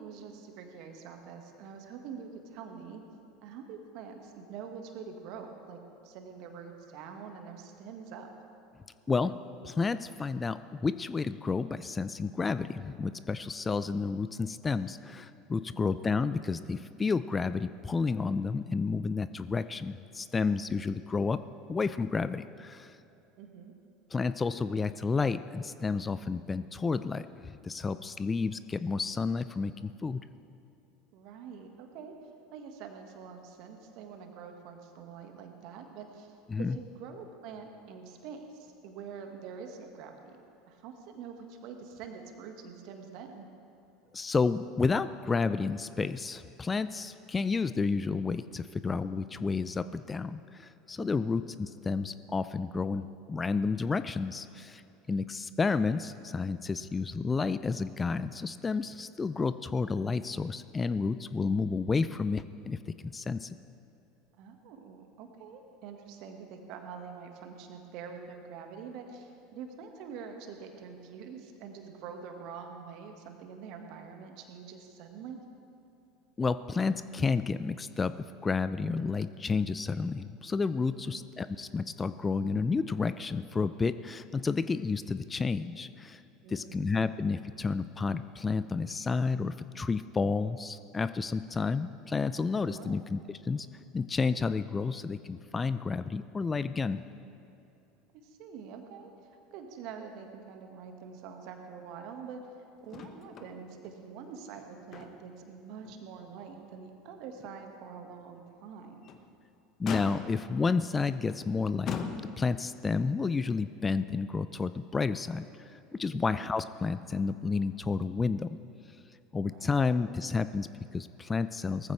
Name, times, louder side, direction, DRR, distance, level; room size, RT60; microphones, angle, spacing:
voice 1, 0.0-3.0 3.4-8.3 15.6-15.9 23.4-23.7 31.1-32.1 32.5-40.4 40.7-43.5 51.0-51.4 64.4-75.4 81.0-81.3 86.4-86.9 92.6-93.0 98.2-99.1 99.5-102.5 102.8-109.0 116.1-116.5 119.5-119.7, right 6 dB, 55° right, 5 dB, 1.6 m, -45 dB
voice 2, 9.6-21.4 21.7-22.9 24.1-30.2 36.5-36.8 44.1-54.8 55.1-63.6 76.4-86.2 86.5-93.7 93.9-97.0 109.8-112.0 112.4-118.6 119.3-121.9, left 4 dB, 20° left, 14 dB, 0.4 m, -31 dB
Motor vehicle (road), 102.9-103.5 103.8-103.9 104.5-105.4 105.8-106.0 106.5-106.6 108.8-109.3 109.8-110.5 111.3-111.4 111.9-112.7 113.7-113.8, left 6 dB, 40° left, 1.0 m, -39 dB
19.0 x 14.5 x 3.3 m, 2.8 s
figure-of-eight pair, 75°, 0 cm